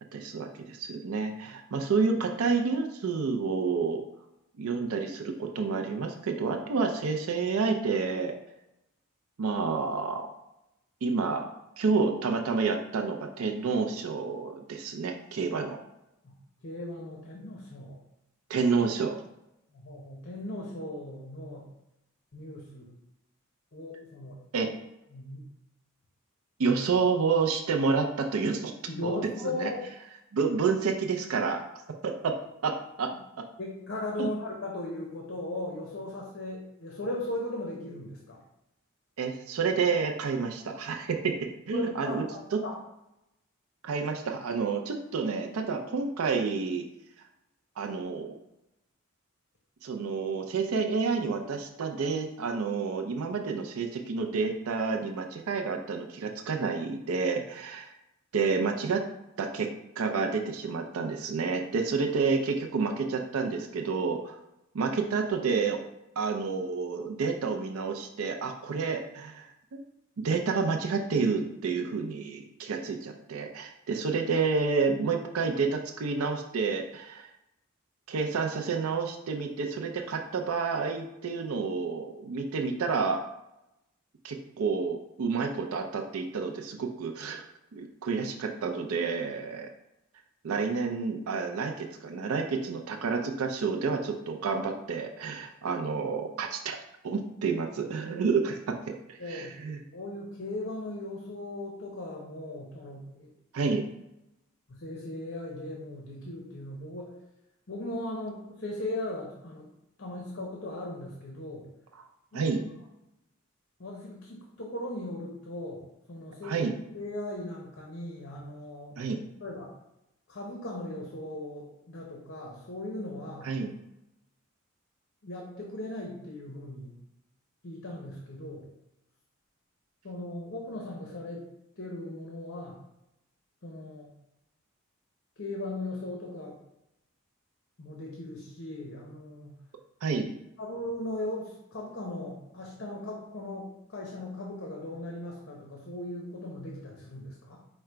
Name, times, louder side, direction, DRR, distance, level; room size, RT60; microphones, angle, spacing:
voice 1, 0.1-4.0 4.6-8.3 9.4-10.3 11.0-11.5 11.8-15.8 18.5-19.2 24.5-24.7 26.6-28.7 29.0-29.1 29.6-29.7 30.3-31.6 32.0-32.3 32.6-32.7 33.0-33.1 34.2-34.3 39.2-41.4 41.7-42.2 43.8-46.9 47.8-48.3 49.8-57.9 58.3-59.0 59.4-59.7 60.0-64.4 64.7-65.8 66.2-69.5 70.2-77.3 78.1-83.2 84.2-87.4 87.7-89.7 90.4-96.8 97.0-98.7 99.1-99.8 103.5-103.8 112.3-112.6 116.4-116.8 119.0-119.2 123.4-123.7 140.0-140.3, right 4 dB, 80° right, 3 dB, 0.5 m, -29 dB
voice 2, 16.6-18.0 19.7-21.7 22.3-22.9 23.7-24.4 25.1-25.4 26.6-26.7 28.9-29.9 31.4-31.5 33.6-38.4 41.7-42.8 99.2-99.6 99.9-103.3 104.7-107.1 107.7-109.7 110.0-111.7 112.3-112.5 113.8-116.6 116.9-119.0 119.4-119.7 120.3-123.5 125.2-126.9 127.6-128.7 130.0-131.5 131.8-132.8 133.6-134.1 135.4-136.6 137.8-139.6 140.6-147.6, left 1 dB, 50° left, -1 dB, 0.8 m, -38 dB
4.8 x 2.2 x 4.4 m, 0.87 s
head